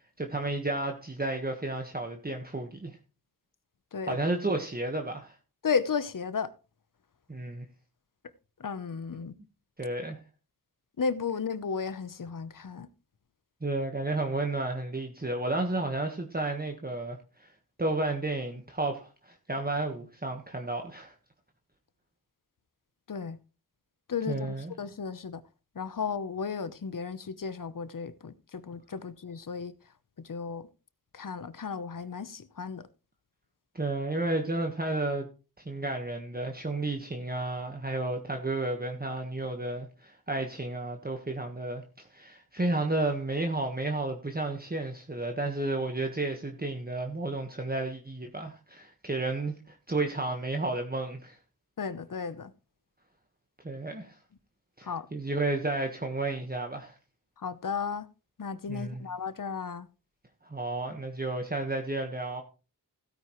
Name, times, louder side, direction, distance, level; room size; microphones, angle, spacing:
voice 1, 0.2-3.0 4.1-5.4 7.3-7.6 9.8-10.2 13.6-17.5 17.8-21.1 24.3-24.7 33.7-35.3 35.6-51.4 53.6-54.2 54.8-56.9 58.7-59.0 60.4-62.4, right 2 dB, 25° right, 1.4 m, -32 dB
voice 2, 5.6-6.5 8.6-9.3 11.0-12.9 23.1-23.4 24.1-25.4 25.7-29.7 30.2-30.7 31.1-32.9 51.8-52.5 54.8-55.1 57.4-58.1 58.4-59.9, left 5 dB, 60° left, 0.9 m, -34 dB
16.0 x 9.4 x 3.2 m
wide cardioid pair, 75°, 37 cm